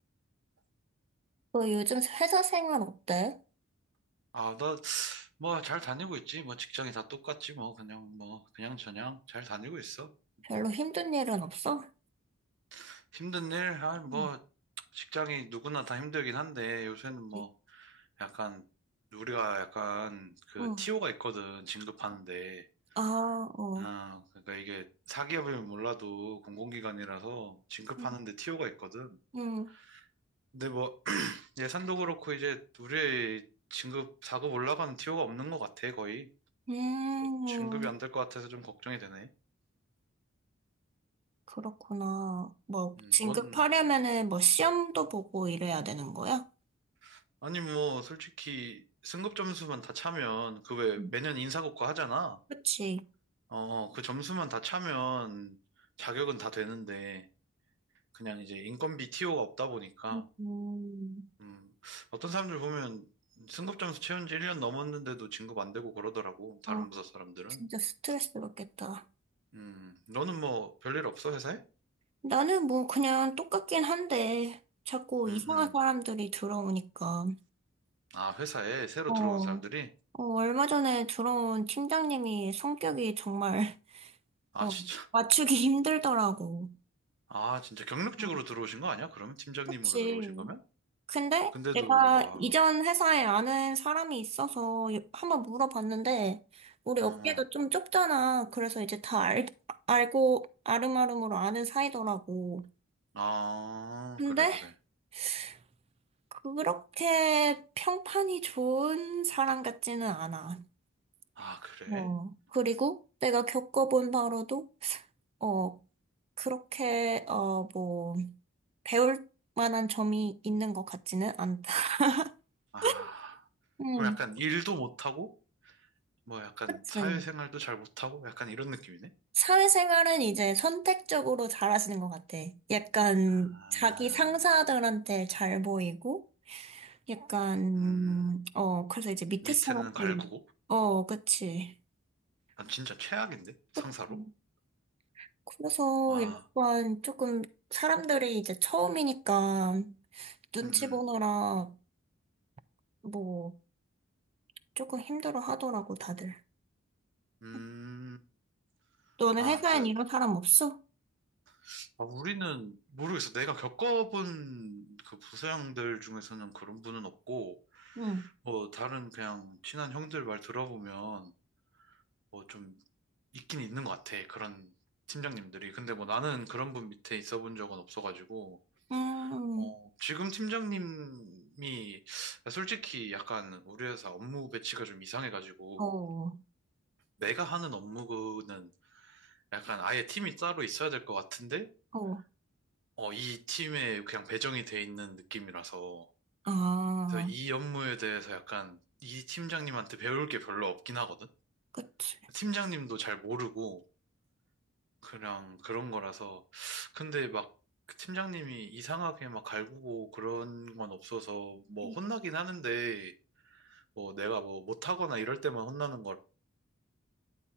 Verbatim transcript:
너 요즘 회사 생활 어때? 아, 나, 뭐, 잘 다니고 있지. 뭐, 직장이 다 똑같지. 뭐, 그냥, 뭐, 그냥 저냥 잘 다니고 있어. 별로 힘든 일은 없어? 힘든 일? 아, 응. 뭐, 직장이 누구나 다 힘들긴 한데, 요새는 뭐, 약간, 우리가 약간, 그, 어. 티오가 있거든. 진급하는데. 아, 어. 아, 그러니까 이게 사기업이면 몰라도 공공기관이라서 응. 진급하는데 티오가 있거든. 응. 근데 뭐, 예산도 그렇고, 이제, 우리 진급 사 급 올라가는 티오가 없는 것 같아, 거의. 진급이 음, 안 될 것 같아서 좀 걱정이 되네. 그렇구나. 뭐, 음, 넌, 진급하려면은 뭐 시험도 보고 이래야 되는 거야? 아니, 뭐, 솔직히, 승급 점수만 다 차면, 그 왜, 응. 매년 인사고과 하잖아? 그치. 어, 그 점수만 다 차면, 자격은 다 되는데, 그냥 이제 인건비 티오가 없다 보니까, 음, 음, 어떤 사람들 보면, 승급 점수 채운 지 일 년 넘었는데도 진급 안 되고 그러더라고, 아, 다른 부서 사람들은. 진짜 스트레스 받겠다. 음, 너는 뭐, 별일 없어, 회사에? 나는 뭐 그냥 똑같긴 한데, 자꾸 음, 이상한 음. 사람들이 들어오니까. 아, 회사에 새로 들어온 어, 사람들이? 어, 얼마 전에 들어온 팀장님이 성격이 정말 아, 어, 진짜. 맞추기 힘들더라고. 아, 진짜 어, 경력직으로 들어오신 거 아니야? 그러면 팀장님으로 들어오신 그치. 거면? 근데 근데도, 내가 와, 이전 회사에 아는 사람이 있어서 한번 물어봤는데, 우리 어, 업계가 어. 좀 좁잖아. 그래서 이제 다 알, 알고 아름아름으로 아는 사이더라고. 아, 그래, 근데 그래. 그렇게 평판이 좋은 사람 같지는 않아. 아, 그래? 어, 그리고 내가 겪어본 바로도, 어, 그렇게, 어, 뭐, 배울 만한 점이 있는 것 같지는 않다. 아, 그럼 음, 약간 일도 못하고, 뭐 약간 그치. 사회생활도 잘 못하고, 약간 이런 느낌이네? 사회생활은 이제 선택적으로 잘하시는 것 같아. 약간 자기 아, 상사들한테 잘 보이고, 음, 약간, 어, 그래서 이제 밑에 밑에는 사람들이, 갈구고? 어, 그치. 난 진짜 최악인데? 상사로? 그치. 그래서 아, 약간 조금 사람들이 이제 처음이니까 음, 눈치 음. 보느라 뭐 조금 힘들어 하더라고, 다들. 음, 너네 아, 회사엔 그, 이런 사람 없어? 아, 우리는 모르겠어. 내가 겪어본 그 부서형들 중에서는 그런 분은 없고, 응. 뭐, 다른 그냥 친한 형들 말 들어보면, 뭐 좀 있긴 있는 것 같아. 그런 팀장님들이. 근데 뭐 나는 그런 분 밑에 있어 본 적은 없어가지고, 음, 어, 지금 팀장님이 솔직히 약간 우리 회사 업무 배치가 좀 이상해가지고, 어, 내가 하는 업무는 약간 아예 팀이 따로 있어야 될 것 같은데, 어, 어, 이 팀에 그냥 배정이 돼 있는 느낌이라서, 그래서 아, 이 업무에 대해서 약간 이 팀장님한테 배울 게 별로 없긴 하거든? 그치. 팀장님도 잘 모르고, 그냥 그런 거라서. 근데 막그 팀장님이 이상하게 막 갈구고 그런 건 없어서, 뭐 혼나긴 하는데, 뭐 내가 뭐 못하거나 이럴 때만 혼나는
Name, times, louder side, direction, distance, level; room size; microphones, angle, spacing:
voice 1, 1.5-3.4 10.4-11.9 14.1-14.3 17.3-17.5 20.6-20.9 23.0-23.9 28.0-28.1 29.3-29.7 36.7-37.9 41.5-46.5 51.0-51.1 52.7-53.0 60.1-61.3 66.7-66.9 67.6-69.0 72.2-74.6 74.9-77.4 79.1-79.6 80.2-84.1 84.6-84.7 85.1-86.8 88.2-88.3 89.8-90.5 91.1-99.5 99.9-102.7 104.2-104.7 105.1-105.6 106.4-110.7 111.9-115.0 115.4-115.8 116.4-118.4 118.9-119.3 119.6-122.3 122.8-123.1 123.8-124.2 126.7-127.2 129.4-136.2 136.5-140.3 140.7-141.7 143.8-144.3 145.2-145.3 145.6-151.8 153.0-153.5 154.8-156.4 157.5-157.6 159.2-160.8 168.0-168.3 178.9-179.7 185.8-186.4 191.9-192.2 196.4-197.3 201.7-202.2 211.8-211.9, right 5 dB, 30° right, 0.3 m, -30 dB
voice 2, 4.3-10.1 12.7-14.4 14.9-18.6 19.1-22.7 22.9-23.1 23.8-29.2 29.7-30.0 30.5-33.4 33.7-36.3 37.5-39.3 43.0-43.6 47.0-52.4 53.5-55.6 56.0-57.3 58.1-60.3 61.4-63.1 63.4-67.6 69.5-71.6 75.3-75.7 78.1-79.9 84.5-85.1 87.3-90.6 91.5-92.4 97.0-97.4 103.1-104.7 111.4-112.1 122.7-123.3 124.0-125.3 125.6-125.8 126.3-129.1 133.5-134.3 137.8-138.3 139.4-140.4 142.6-144.2 146.1-146.4 150.6-151.0 157.4-158.2 159.4-159.9 161.6-171.3 172.3-172.7 173.3-174.7 175.1-178.6 179.1-179.3 179.6-185.9 187.2-191.7 193.0-196.1 197.1-201.3 202.3-203.8 205.0-207.5 208.0-213.1 213.5-216.2, right 4 dB, 60° right, 0.7 m, -37 dB
9.2 x 3.6 x 4.1 m
head